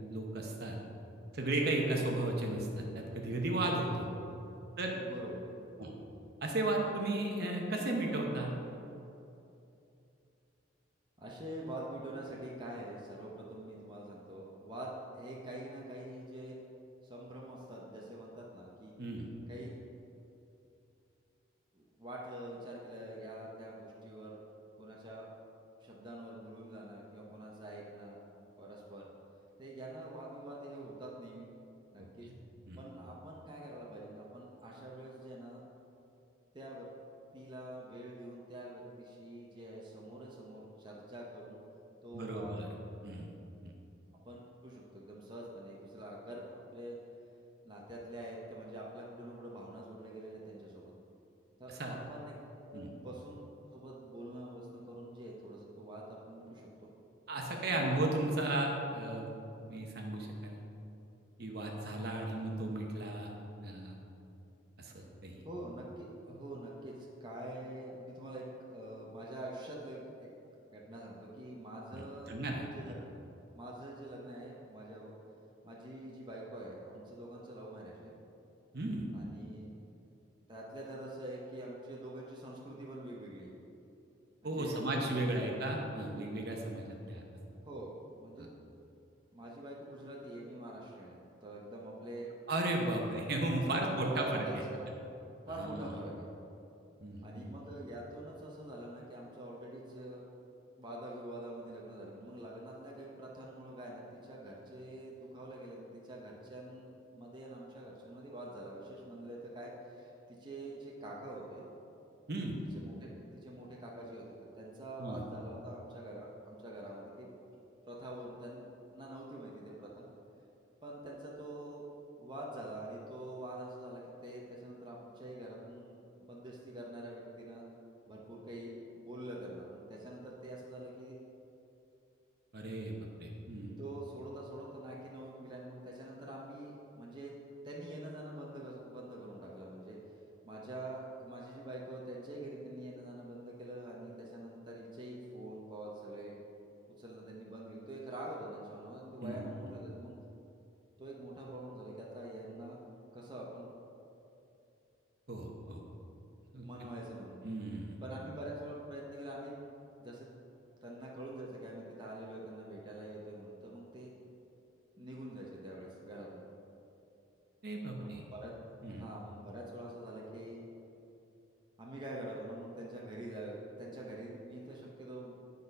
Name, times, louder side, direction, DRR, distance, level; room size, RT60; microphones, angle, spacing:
voice 1, 0.1-0.8 1.3-4.1 4.8-4.9 5.8-5.9 6.4-8.5 19.0-19.3 32.0-32.3 32.7-32.8 42.1-42.7 43.0-43.3 43.6-43.7 51.7-52.0 52.7-52.9 57.3-59.3 59.6-60.6 61.4-63.9 64.8-65.4 71.9-72.6 78.7-79.1 84.4-87.2 88.4-88.5 92.5-94.4 95.5-95.9 97.0-97.5 112.3-112.5 115.0-115.2 132.5-132.9 133.2-133.7 149.2-149.7 155.3-155.8 156.5-156.9 157.4-158.0 167.6-168.2 168.8-169.0, right 2 dB, 50° right, 0 dB, 0.9 m, -35 dB
voice 2, 4.9-5.4 11.2-16.6 17.0-18.9 19.5-19.8 21.7-24.4 24.8-25.3 25.8-28.2 28.6-29.1 29.6-31.5 31.9-32.3 32.8-35.7 36.5-36.9 37.3-41.6 42.0-42.6 44.2-47.0 47.6-50.9 51.6-52.4 52.7-53.4 53.7-56.9 57.7-57.9 65.4-70.3 70.7-72.4 72.8-75.2 75.6-78.1 79.1-79.7 80.5-83.5 84.4-85.2 87.7-87.9 88.2-88.5 89.3-92.3 93.7-94.8 95.5-96.3 97.2-100.2 100.8-110.1 110.4-111.7 112.7-114.2 114.6-117.3 117.9-120.0 120.8-121.9 122.2-126.0 126.3-127.6 128.1-131.2 133.8-137.3 137.6-140.0 140.4-146.4 146.9-150.2 151.0-152.8 153.1-153.7 156.6-157.4 158.0-159.6 160.0-160.3 160.8-164.2 165.0-166.4 168.0-168.5 168.9-170.6 171.8-175.3, right 1 dB, 25° right, -4 dB, 0.8 m, -46 dB
10.5 x 4.1 x 5.3 m, 2.8 s
head